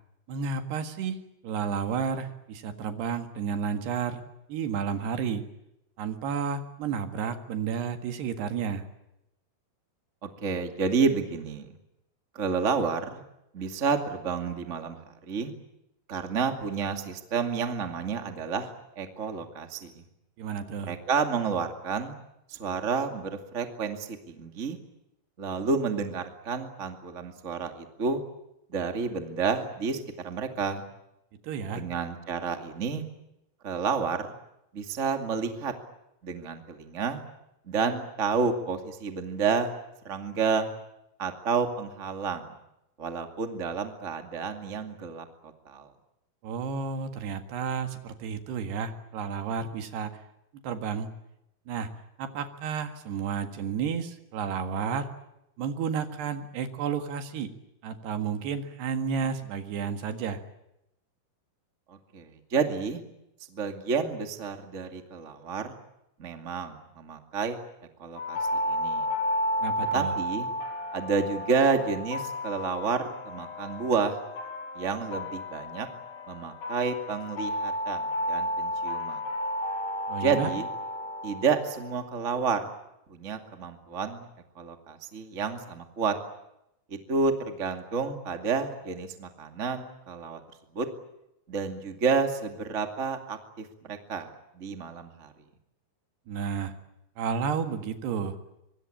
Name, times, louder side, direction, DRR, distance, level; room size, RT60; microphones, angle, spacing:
voice 1, 0.3-4.2 4.5-5.4 6.0-8.8 20.4-21.0 31.4-31.8 46.4-50.1 50.6-51.1 51.7-51.9 52.2-55.1 55.6-57.5 57.8-60.4 69.6-70.1 80.1-80.5 96.3-96.7 97.2-98.4, right 6 dB, 60° right, 7 dB, 3.4 m, -31 dB
voice 2, 10.2-11.7 12.3-13.2 13.5-15.0 15.2-15.5 16.1-18.7 18.9-20.0 20.9-22.1 22.5-24.8 25.4-28.2 28.7-30.8 31.7-33.0 33.6-34.3 34.7-35.7 36.2-37.2 37.6-39.7 40.0-40.7 41.2-42.5 43.0-45.9 61.9-63.0 63.5-65.7 66.2-67.6 68.0-68.4 68.7-69.1 69.9-70.5 70.9-74.2 74.7-75.9 76.3-79.2 80.2-80.7 81.2-82.6 83.1-84.2 84.5-86.1 86.9-90.4 90.7-90.9 91.5-95.3, right 5 dB, 90° right, 5 dB, 0.6 m, -30 dB
sound 1, 68.2-82.1, left 1 dB, 85° left, 6.6 m, -32 dB
25.0 x 24.5 x 8.8 m, 0.85 s
omnidirectional pair, 5.9 m